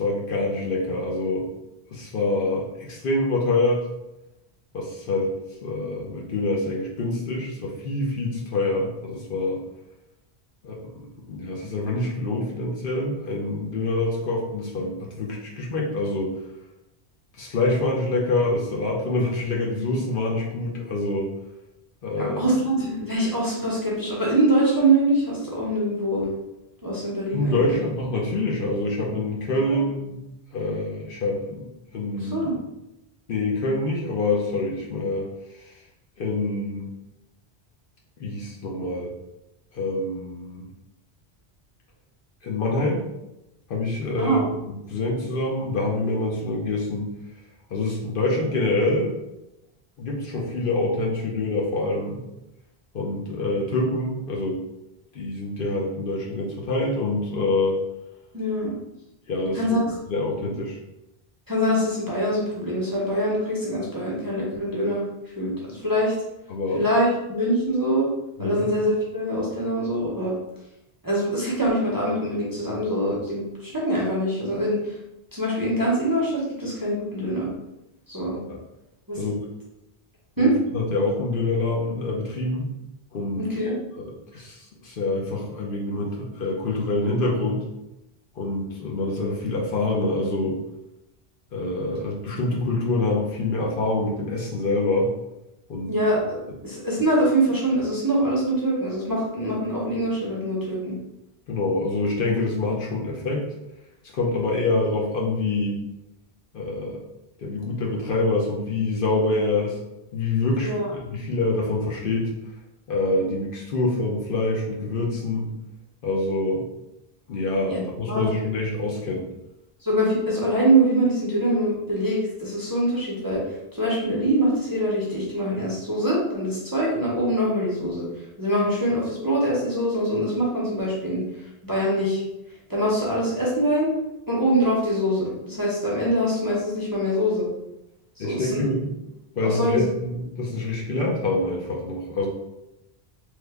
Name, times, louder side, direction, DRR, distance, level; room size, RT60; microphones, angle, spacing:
voice 1, 0.0-1.5 1.9-3.8 4.7-5.3 5.6-9.6 10.6-10.9 11.3-16.3 17.4-21.3 22.0-22.4 27.3-30.2 30.5-31.7 31.9-32.5 33.3-35.3 35.6-35.8 36.2-36.9 38.2-39.1 39.7-40.6 42.4-43.1 43.7-47.1 47.7-49.2 50.0-52.2 52.9-54.6 55.1-57.8 59.3-59.8 60.1-60.8 66.5-66.8 68.4-68.7 78.5-78.6 79.1-79.3 80.4-82.7 83.1-84.1 84.3-87.6 88.4-90.6 91.5-95.1 95.7-96.0 101.5-103.4 104.1-105.8 106.5-107.0 107.4-109.8 110.1-112.3 112.9-115.5 116.0-116.6 117.3-119.2 138.2-139.0 139.4-142.3, left 2 dB, 60° left, -2 dB, 0.7 m, -26 dB
voice 2, 22.1-26.3 26.8-27.8 29.7-29.8 32.2-32.5 44.2-44.4 58.3-58.7 59.5-59.8 61.5-65.0 65.4-66.1 66.7-68.1 68.4-70.4 71.0-74.9 75.3-77.5 78.1-78.4 79.1-79.2 80.4-80.5 83.4-83.7 95.9-101.0 110.6-110.9 117.7-117.8 118.1-118.3 119.8-123.4 123.7-128.1 128.4-131.2 131.6-132.2 132.7-133.9 134.3-137.5 138.2-138.6 139.4-139.8, right 1 dB, 25° right, -6 dB, 0.6 m, -24 dB
3.1 x 2.1 x 3.4 m, 0.91 s
omnidirectional pair, 1.1 m